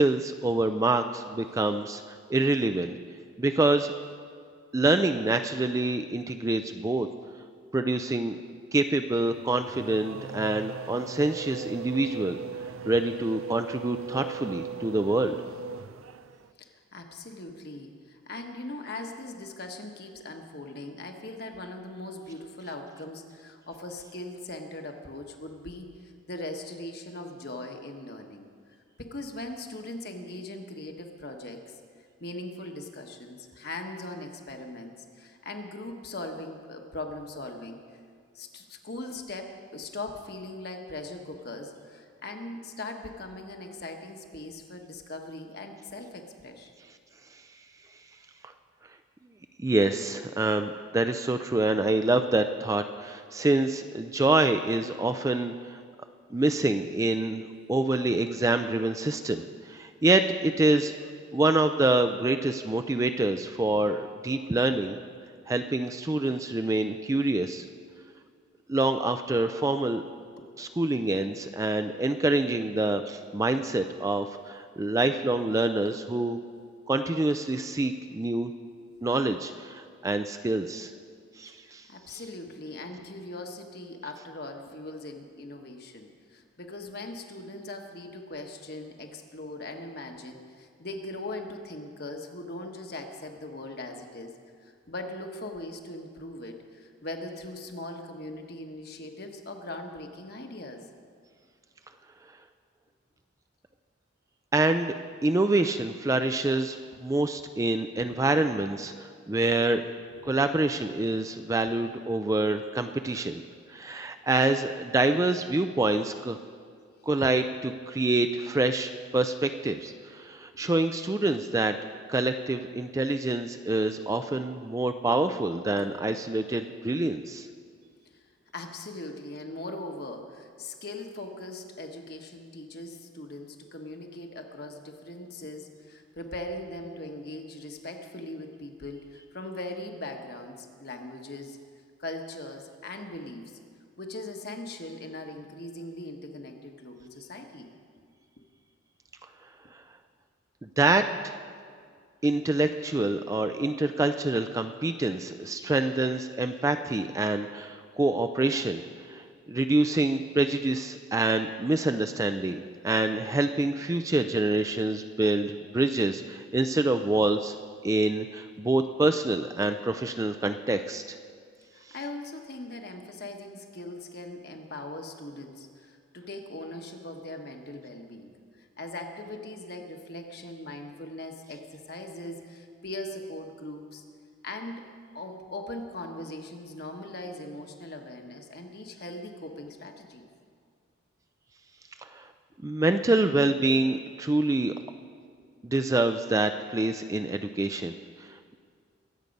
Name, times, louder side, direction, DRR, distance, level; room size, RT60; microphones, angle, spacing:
voice 1, 0.0-2.0 2.3-2.9 3.4-3.9 4.7-7.1 7.7-8.4 8.7-12.4 12.9-15.4 49.6-55.8 56.3-60.9 61.3-65.0 65.5-67.7 68.7-70.0 70.6-76.4 76.9-78.5 79.0-80.9 81.4-82.2 104.5-104.9 105.2-109.8 110.2-113.4 113.7-116.4 117.0-121.8 122.1-127.5 150.6-151.4 152.2-167.5 167.8-171.2 171.9-172.0 192.0-192.3 192.6-194.7 195.6-198.5, right 2 dB, 15° right, 8 dB, 0.3 m, -26 dB
Race car auto racing / Accelerating revving vroom, 9.2-16.5, right 5 dB, 85° right, 0.4 m, -39 dB
voice 2, 16.7-28.5 29.0-31.7 32.2-37.8 38.3-46.7 70.4-70.5 81.9-94.3 94.6-100.8 110.1-110.4 128.5-141.6 142.0-143.6 144.0-147.7 171.7-184.0 184.4-184.8 185.1-190.2, left 2 dB, 50° left, 4 dB, 1.2 m, -40 dB
22.5 x 8.3 x 5.3 m, 2.1 s
head